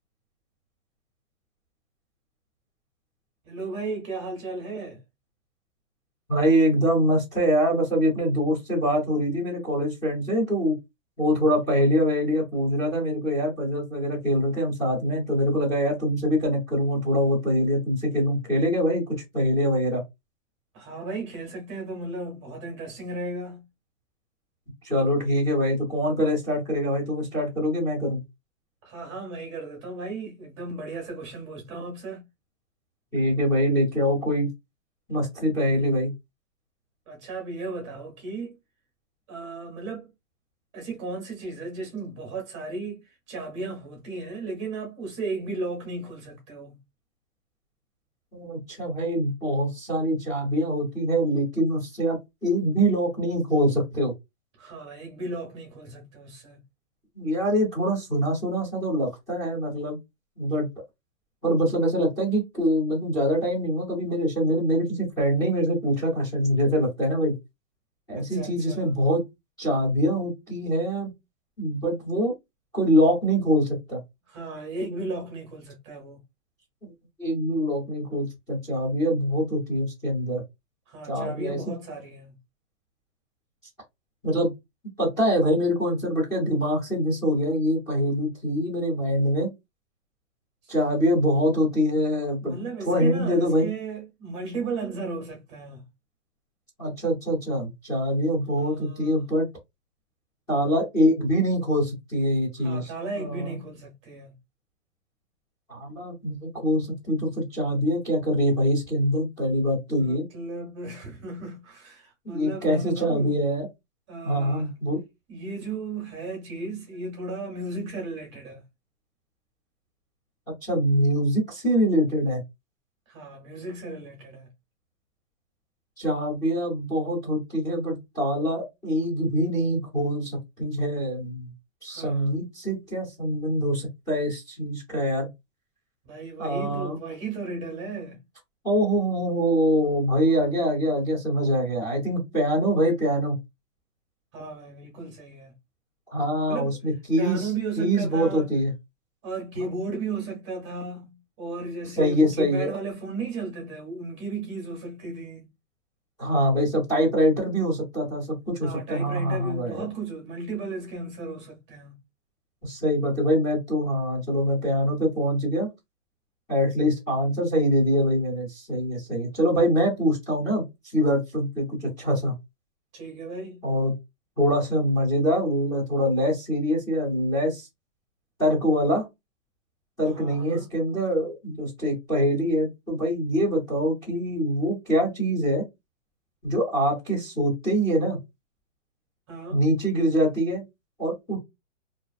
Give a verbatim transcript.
Hello भाई, क्या हाल चाल है। भाई एकदम मस्त है यार। बस अभी अपने दोस्त से बात हो रही थी, मेरे कॉलेज फ्रेंड से। तो वो थोड़ा पहेलियां वहेलियां पूछ रहा था मेरे को यार। पजल्स वगैरह खेल रहे थे हम साथ में, तो मेरे को लगा यार तुमसे भी कनेक्ट करूँ और थोड़ा बहुत पहेलियां तुमसे खेलूं। खेलेगा भाई कुछ पहेलियां वगैरह? हाँ भाई, खेल सकते हैं तो मतलब बहुत इंटरेस्टिंग रहेगा। चलो ठीक है भाई। तो कौन पहले स्टार्ट करेगा भाई? तुम स्टार्ट करोगे मैं करूँ? हाँ हाँ, मैं ही कर देता हूँ भाई। एकदम बढ़िया से क्वेश्चन पूछता हूँ आपसे। ठीक है भाई, लेके आओ कोई मस्त सी पहेली भाई। अच्छा, आप ये बताओ कि अ, मतलब ऐसी कौन सी चीज़ है जिसमें बहुत सारी चाबियां होती हैं लेकिन आप उससे एक भी लॉक नहीं खोल सकते हो। अच्छा भाई, बहुत सारी चाबियां होती है लेकिन उससे आप एक भी लॉक नहीं खोल सकते हो? हाँ, एक भी लॉक नहीं खोल सकते उससे। यार ये थोड़ा सुना सुना सा तो लगता है, मतलब बट पर मतलब ऐसा लगता है कि क- मतलब ज्यादा टाइम नहीं हुआ कभी। मेरे शायद मेरे मेरे किसी फ्रेंड ने ही मेरे से पूछा था शायद, मुझे ऐसा लगता है ना भाई। ऐसी अच्छा चीज अच्छा। जिसमें बहुत चाबियां होती है बट वो कोई लॉक नहीं खोल सकता। हाँ, एक भी लॉक नहीं खोल सकता है वो। एक भी लॉक नहीं खोल सकता, चाबियां बहुत होती है उसके अंदर। हाँ, चाबियां चाबियां ऐसी, बहुत सारी हैं। मतलब पता है भाई मेरे को आंसर, बट क्या दिमाग से मिस हो गया। ये पहेली थी मेरे माइंड में। चाबियां बहुत होती है बट मतलब थोड़ा इसके हिंट ना, दे दो इसके भाई। मल्टीपल आंसर हो सकते हैं। अच्छा अच्छा अच्छा, चाबियां बहुत होती है अ, बट ताला एक भी नहीं खोल सकती है ये हाँ, चीज। ताला एक भी नहीं खोल सकती है। ताला नहीं खोल सकती तो फिर चाबियां क्या कर रही है भाई इसके अंदर? पहली बात तो ये मतलब ये मतलब मैं कैसे बताऊं। चाबी है? हाँ हाँ अ, वो। ये जो है चीज, ये थोड़ा म्यूजिक से रिलेटेड है। अच्छा, म्यूजिक से रिलेटेड है। हाँ, म्यूजिक से रिलेटेड है। चाबियां बहुत होती है बट ताला एक भी नहीं खोल सकती है। हाँ संगीत से क्या संबंध हो सकता है इस चीज का यार? भाई, वही तो आ, वही तो रिडल है। ओहो भाई, आ गया आ गया आ गया, समझ आ गया। आई थिंक पियानो भाई, पियानो। हाँ भाई, बिल्कुल सही है। हाँ मतलब उसमें कीज पियानो भी हो सकता कीज था बहुत होती है। और हाँ, कीबोर्ड भी हो सकता था। और जैसे सही है वो सही कीपैड है। वाले फोन नहीं चलते थे, उनकी भी कीज हो सकती थी। हाँ भाई, सब टाइप राइटर भी हो सकता था, सब कुछ हो हाँ, सकता है। हाँ हाँ टाइपराइटर भी हाँ भाई। बहुत कुछ, मल्टीपल इसके आंसर हो सकते हैं। सही बात है भाई। मैं तो हाँ चलो, मैं पियानो पे पहुंच गया। एटलीस्ट आंसर सही दे दिया भाई मैंने। सही है सही है। चलो भाई मैं पूछता हूँ ना की बात सुन के कुछ अच्छा सा, ठीक है भाई। और थोड़ा सा मजेदार, थोड़ा लेस सीरियस या लेस तर्क वाला। तर्क हाँ नहीं है हाँ। इसके अंदर, जस्ट एक पहेली है। तो भाई ये बताओ कि वो क्या चीज है जो आपके सोते ही है ना हाँ नीचे गिर जाती है और उठ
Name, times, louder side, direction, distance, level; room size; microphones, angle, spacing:
voice 1, 3.4-5.0 20.7-23.6 28.8-32.2 35.7-36.0 37.1-38.6 39.3-40.1 40.7-46.8 54.6-56.6 68.1-68.9 74.3-76.2 80.9-82.4 90.6-90.7 92.4-95.8 98.6-99.3 102.6-104.3 110.0-113.4 114.1-114.7 115.3-118.6 123.1-124.5 131.9-132.4 136.0-138.2 144.3-145.5 146.5-146.8 147.2-148.5 149.2-155.5 158.6-162.0 172.9-173.6 180.1-180.7 189.3-189.6, right 3 dB, 25° right, 0.8 m, -35 dB
voice 2, 6.3-10.8 11.2-19.0 19.3-20.0 24.8-28.2 33.1-34.5 35.1-36.1 48.3-54.1 57.1-60.0 60.4-60.7 61.4-67.3 68.1-69.2 69.6-71.1 71.6-72.3 72.7-74.0 76.8-76.9 77.2-80.4 81.1-81.6 84.2-84.5 85.0-89.5 90.7-92.5 92.8-93.7 96.8-99.5 100.5-102.8 103.2-103.5 105.7-110.2 112.2-113.7 114.2-115.0 120.7-122.4 126.0-131.5 131.8-135.3 136.4-137.0 138.6-143.4 146.1-147.5 147.8-148.7 149.6-149.7 152.0-152.7 156.2-159.8 162.6-165.7 166.5-170.6 170.9-172.3 173.6-173.9 174.4-177.7 178.4-179.1 180.0-185.6 186.4-188.2 189.5-190.6 191.0-191.4, equal, 10° left, 0.8 m, -24 dB
2.5 x 2.1 x 2.4 m
hypercardioid pair, 160°, 39 cm